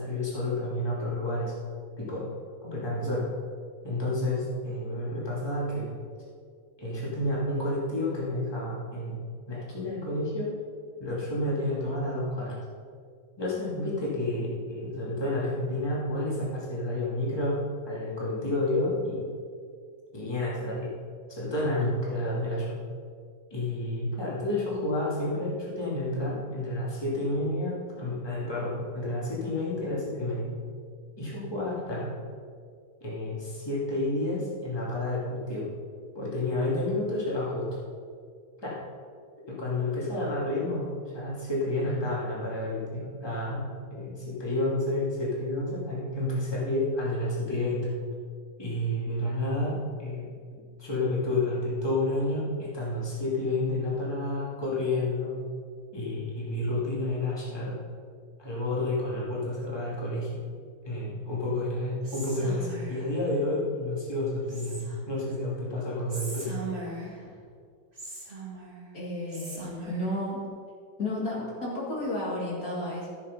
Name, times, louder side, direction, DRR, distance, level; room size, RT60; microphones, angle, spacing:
voice 1, 0.0-1.5 2.0-2.3 2.6-3.3 3.8-5.9 6.8-9.2 9.5-10.5 11.0-12.6 13.4-17.6 17.9-19.3 20.1-20.9 21.3-22.8 23.5-30.6 31.2-32.2 33.0-35.7 36.1-37.7 38.6-38.8 39.5-47.9 48.6-50.3 50.8-55.4 55.9-57.8 58.4-60.4 60.9-66.6, left 1 dB, 15° left, -6 dB, 2.5 m, -30 dB
Whispering, 62.0-63.1 64.5-65.2 66.1-67.3 68.0-68.9 69.3-70.2, right 3 dB, 30° right, 2.3 m, -39 dB
voice 2, 68.9-70.4 71.0-73.1, left 1 dB, 55° left, -5 dB, 2.3 m, -32 dB
12.5 x 6.9 x 5.4 m, 2.1 s
omnidirectional pair, 1.9 m